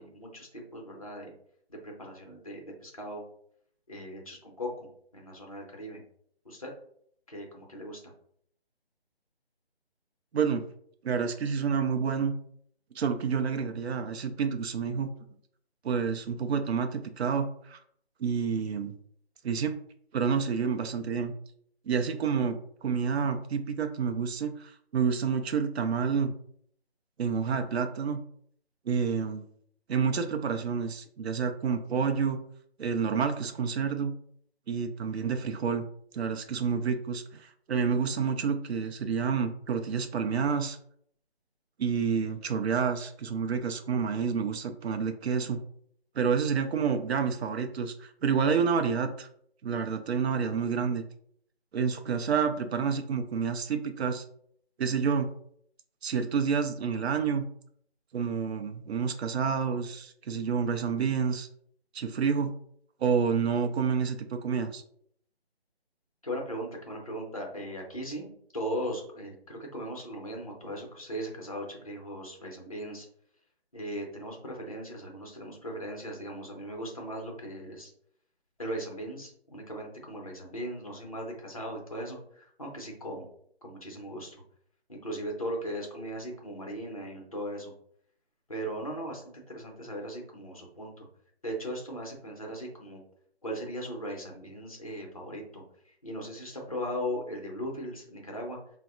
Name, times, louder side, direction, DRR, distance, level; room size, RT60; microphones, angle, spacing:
voice 1, 0.0-1.4 1.7-3.2 3.9-4.9 5.1-6.0 6.4-6.7 7.3-8.0 66.2-73.1 73.7-77.9 78.6-83.3 83.6-84.4 84.9-87.7 88.5-91.1 91.4-93.0 93.4-98.6, equal, 35° left, 1 dB, 0.6 m, -38 dB
voice 2, 11.0-12.3 12.9-15.1 15.8-17.8 18.2-18.9 19.4-19.8 20.1-21.3 21.9-26.3 27.2-28.2 28.9-29.4 29.9-32.4 32.8-34.1 34.7-35.9 36.1-40.8 41.8-45.6 46.1-49.3 49.6-51.0 51.7-54.2 54.8-55.3 56.0-57.5 58.1-61.5 61.9-62.5 63.0-64.8, right 6 dB, 80° right, 7 dB, 0.5 m, -29 dB
4.0 x 2.0 x 2.3 m, 0.65 s
hypercardioid pair, 175°, 32 cm